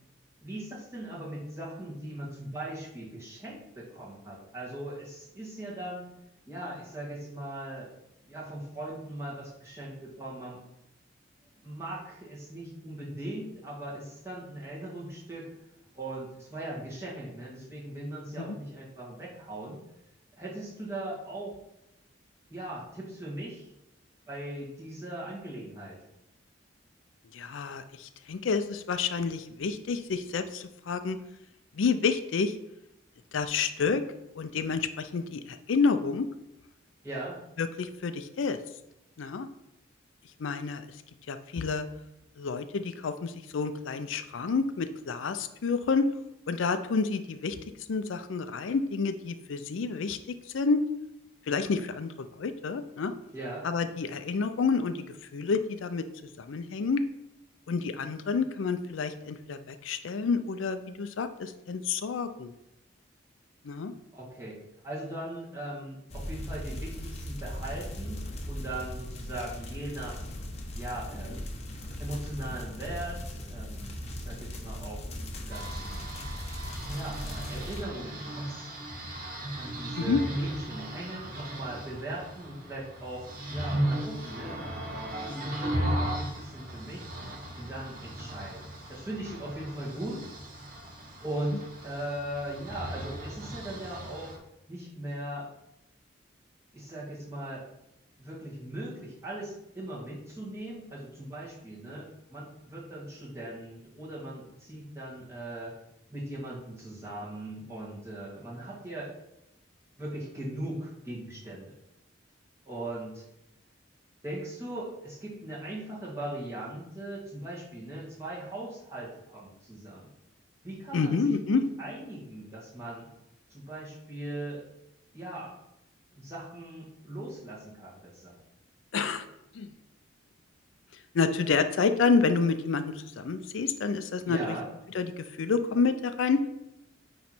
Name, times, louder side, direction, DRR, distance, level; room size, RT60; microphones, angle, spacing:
voice 1, 0.4-6.0 6.5-7.9 8.3-10.6 11.6-15.5 15.9-19.8 20.3-21.5 22.5-23.7 24.3-26.0 37.0-37.4 53.3-53.7 64.1-64.6 64.8-70.2 70.7-71.4 72.0-75.0 75.4-76.1 76.9-78.7 79.5-85.0 85.2-87.1 87.5-90.2 91.2-94.4 94.7-95.5 96.7-97.7 98.2-105.7 106.1-109.1 110.0-111.7 112.7-113.2 114.2-120.1 120.6-123.1 123.5-124.6 125.1-125.6 126.1-128.4 134.3-134.7, right 1 dB, 15° right, -6 dB, 1.9 m, -39 dB
voice 2, 27.3-31.2 31.8-32.5 33.3-34.0 34.4-36.3 37.6-38.6 39.2-39.5 40.4-40.9 41.3-41.9 42.4-46.1 46.5-47.6 47.9-50.2 50.5-50.8 51.5-53.1 53.6-55.1 55.3-56.1 56.4-57.0 57.7-62.5 63.6-63.9 80.0-80.2 120.9-121.6 128.9-129.3 129.5-129.7 131.1-134.6 134.9-136.4, left 4 dB, 90° left, 10 dB, 0.4 m, -29 dB
sound 1, 66.1-77.8, left 1 dB, 35° left, 0.9 m, -38 dB
sound 2, 75.5-94.4, right 1 dB, 45° right, 1.2 m, -36 dB
9.3 x 3.2 x 4.4 m, 0.86 s
head